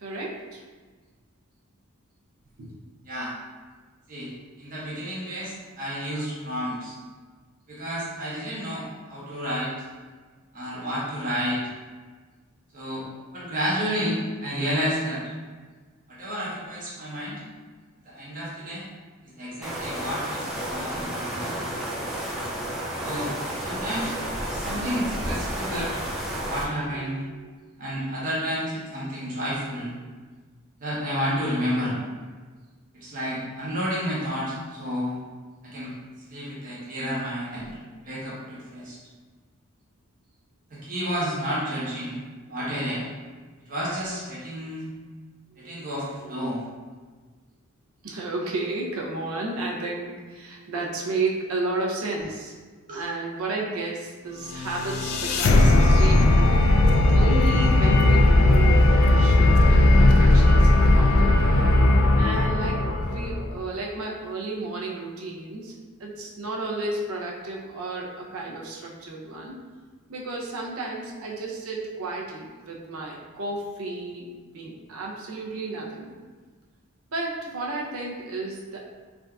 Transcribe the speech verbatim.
correct? Yeah. See, in the beginning days, I used prompts because I didn't know how to write or what to write. So, but gradually, I realized that whatever occupies my mind at the end of the day is exactly what I want to remember. So, sometimes it's something stressful that what happened, and other times it's something joyful that I want to remember. It's like unloading my thoughts so I can sleep with a clearer mind and wake up refreshed. The key was not judging what I read. It was just letting letting go of the flow. Okay, come on. I think that's make a lot of sense. And what I guess is habits become sustainable only when we remove emotional and attention from them. And like we, uh, like my early morning routines, it's not always productive or a kind of structured one because sometimes I just sit quietly with my coffee, being absolutely nothing. But what I think is the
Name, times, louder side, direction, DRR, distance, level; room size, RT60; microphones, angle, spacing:
voice 1, 0.0-0.6 2.6-2.7 26.9-27.7 45.6-45.9 46.2-46.8 48.0-52.5 52.9-56.5 57.1-61.3 62.2-65.7 66.0-69.5 70.1-74.3 74.5-76.1 77.1-78.9, right 2 dB, 85° right, -2 dB, 0.6 m, -33 dB
voice 2, 4.6-7.0 7.7-9.7 10.5-11.6 12.7-13.0 13.3-15.2 16.1-17.4 18.0-18.8 19.2-21.5 23.0-23.3 23.6-24.1 24.5-26.0 26.5-27.2 27.8-29.9 30.8-32.0 32.9-35.2 35.6-35.9 36.3-37.8 38.0-39.0 40.7-42.2 42.5-43.0 43.7-44.8 45.6-46.6 52.9-53.0, equal, 40° right, -8 dB, 0.9 m, -30 dB
sound 1, 19.6-26.6, right 1 dB, ahead, 0.4 m, -31 dB
sound 2, 54.4-63.6, left 1 dB, 70° left, 0.3 m, -18 dB
3.5 x 2.6 x 2.3 m, 1.4 s
head